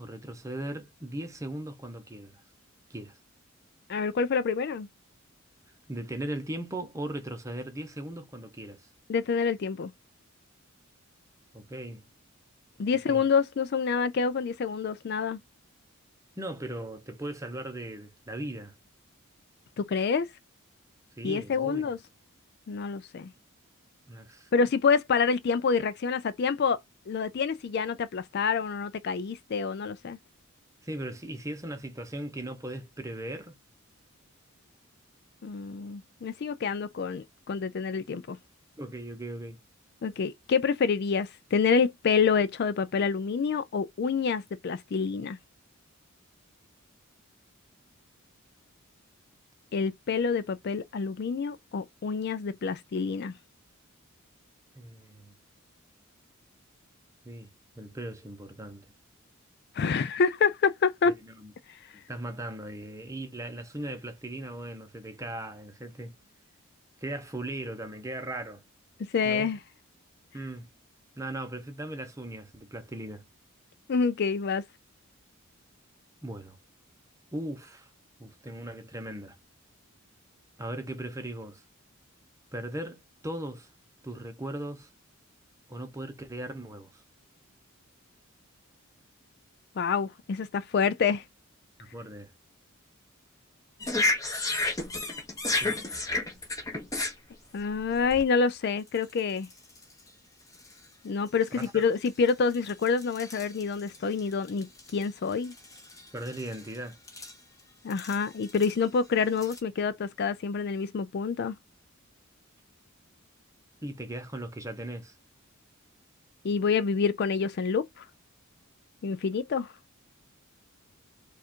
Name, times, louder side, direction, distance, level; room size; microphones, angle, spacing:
voice 1, 0.0-2.4 2.9-3.2 5.9-8.9 11.5-12.0 13.1-13.2 16.4-18.7 21.2-21.9 24.1-24.7 30.8-33.5 38.8-39.6 54.7-55.3 57.2-57.5 57.8-58.9 61.1-61.5 62.1-66.1 67.0-68.6 69.2-69.5 70.3-70.7 71.2-73.2 76.2-76.6 77.3-77.9 78.2-79.4 80.6-81.6 82.5-83.7 84.0-84.9 85.7-87.0 91.9-92.3 95.6-95.8 101.5-101.8 106.1-107.0 113.8-115.2, right 1 dB, 15° right, 0.9 m, -38 dB
voice 2, 3.9-4.9 9.1-9.9 12.8-15.4 19.8-20.3 21.2-22.0 22.7-23.3 24.5-26.8 27.1-30.2 35.4-38.4 40.0-45.4 49.7-53.3 59.8-61.1 69.0-69.6 73.9-74.6 89.8-91.2 97.5-99.5 101.0-105.5 107.8-111.6 116.4-118.1 119.0-119.7, left 5 dB, 50° left, 0.4 m, -27 dB
sound 1, 93.8-98.2 98.9-99.1 99.4-99.8 100.5-100.7 101.6-101.7 102.1-105.0 105.3-106.8 107.1-107.3 107.9-108.7 109.4-109.6, left 2 dB, 15° left, 1.0 m, -32 dB
4.8 x 2.5 x 4.4 m
head